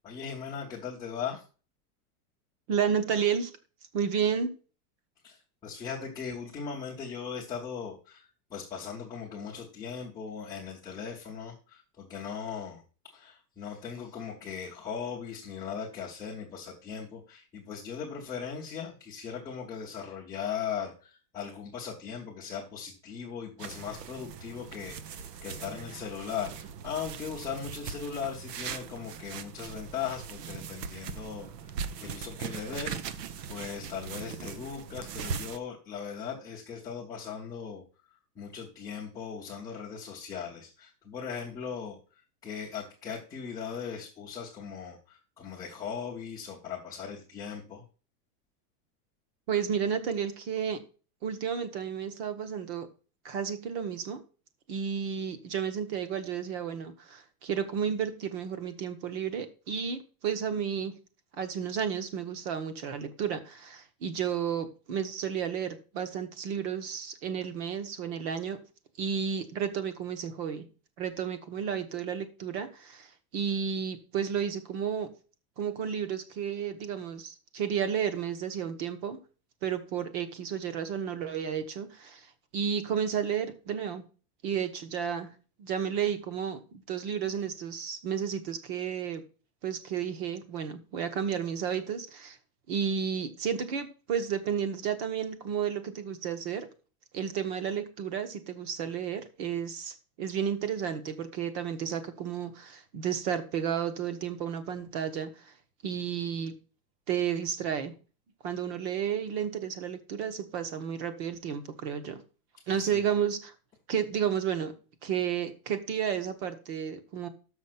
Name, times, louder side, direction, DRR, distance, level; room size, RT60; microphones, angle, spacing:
voice 1, 0.0-1.4 5.2-5.4 5.6-12.8 13.1-31.5 32.0-37.8 38.4-42.0 42.4-47.8 112.7-113.0, left 7 dB, 10° left, -5 dB, 0.6 m, -38 dB
voice 2, 2.7-3.5 3.9-4.5 49.5-50.8 51.2-52.9 53.2-54.2 54.7-60.9 61.4-68.6 69.0-70.7 71.0-73.1 73.3-75.1 75.6-79.2 79.6-82.3 82.5-84.0 84.4-85.3 85.6-86.6 86.9-89.2 89.6-92.4 92.7-96.7 97.1-105.3 105.8-106.5 107.1-107.9 108.4-112.2 112.7-113.5 113.9-114.7 115.0-117.3, right 8 dB, 40° right, 10 dB, 1.2 m, -32 dB
sound 1, 23.6-35.6, right 6 dB, 85° right, 1.0 m, -40 dB
6.3 x 6.3 x 5.8 m, 0.36 s
supercardioid pair, 175°, 47 cm